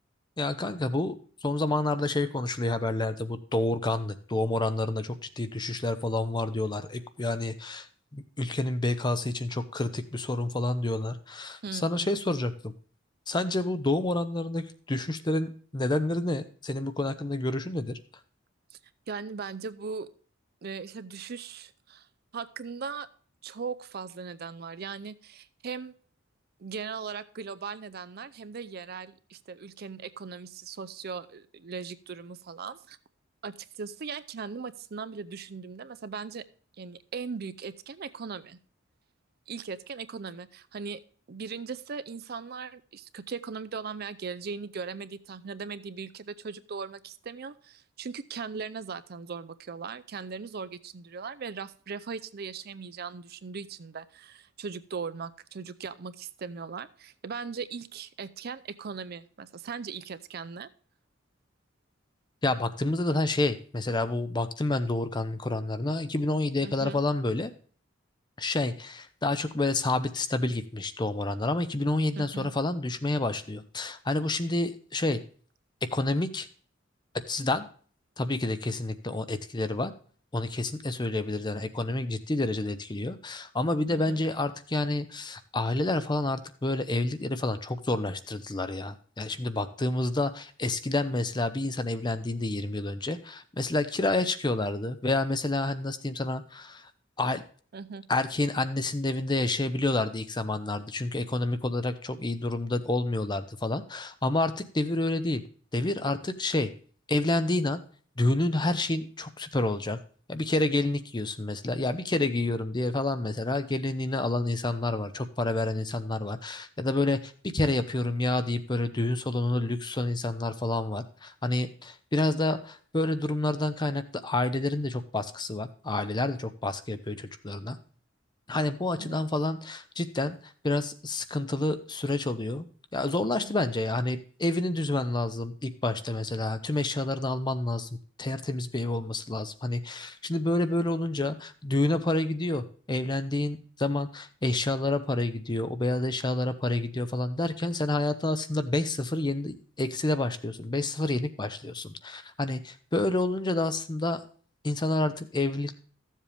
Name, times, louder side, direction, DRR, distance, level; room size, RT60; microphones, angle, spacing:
voice 1, 0.4-1.2 1.4-7.9 8.1-12.7 13.3-17.9 62.4-67.5 68.4-75.2 75.8-76.5 77.3-77.7 78.2-79.9 80.3-96.8 97.2-97.4 98.1-105.4 105.7-106.7 107.1-107.8 108.2-110.0 110.3-127.8 128.5-130.3 130.6-132.7 132.9-137.9 138.2-154.2 154.6-155.7, left 2 dB, 25° left, 11 dB, 0.7 m, -29 dB
voice 2, 11.6-12.1 19.1-20.1 20.6-22.1 22.3-23.1 23.4-25.9 26.6-33.0 33.4-36.5 36.8-38.6 39.5-41.0 41.3-60.7 66.6-67.0 72.2-72.5 83.9-84.2 97.7-98.0 129.0-129.3 133.4-133.7, right 5 dB, 50° right, 13 dB, 0.5 m, -39 dB
14.0 x 7.4 x 3.4 m, 0.44 s
head